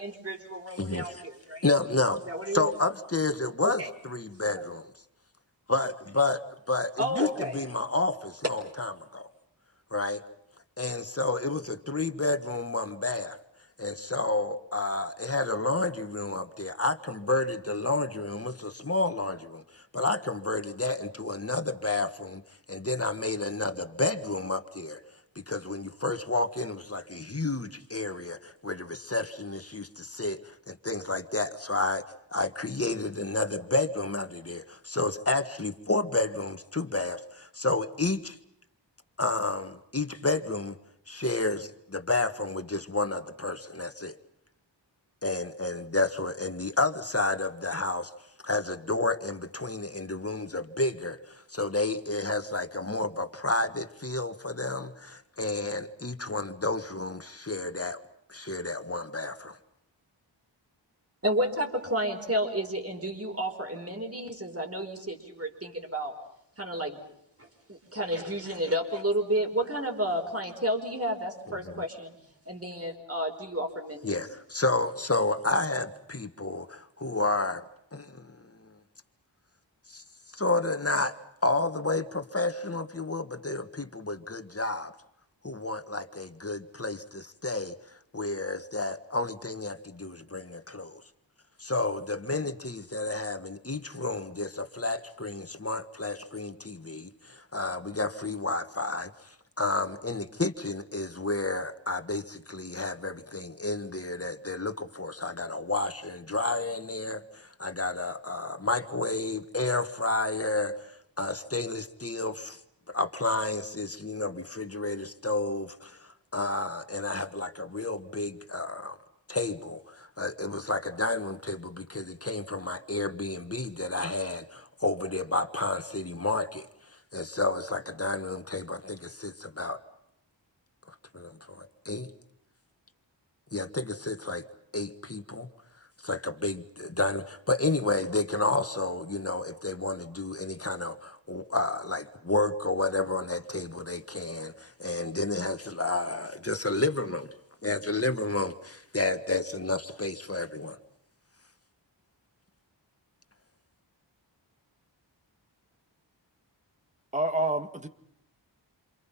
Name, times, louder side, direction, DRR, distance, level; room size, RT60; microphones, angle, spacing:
voice 1, 0.0-1.7 2.3-2.7 3.6-3.9 7.0-7.6 61.2-66.2 66.6-67.0 67.4-72.1 72.5-74.2, right 1 dB, 30° right, 3 dB, 5.4 m, -31 dB
voice 2, 0.8-1.2 1.6-2.2 2.5-4.9 5.7-9.3 9.9-10.2 10.8-13.4 13.8-22.4 22.7-25.0 25.3-32.1 32.3-38.4 39.2-40.8 41.1-44.1 45.2-48.1 48.4-58.0 58.3-59.6 71.5-71.8 74.0-77.6 77.9-78.8 79.9-80.0 80.3-81.1 81.4-84.9 85.4-87.7 88.1-91.0 91.6-110.9 111.2-112.6 112.9-119.0 119.3-126.7 127.1-129.8 130.9-132.1 133.5-134.4 134.7-135.5 136.0-147.3 147.6-150.8, left 2 dB, 30° left, 9 dB, 1.7 m, -30 dB
voice 3, 157.1-157.9, right 2 dB, 15° right, 9 dB, 1.9 m, -27 dB
28.0 x 28.0 x 5.8 m, 0.74 s
wide cardioid pair, 55°, 45 cm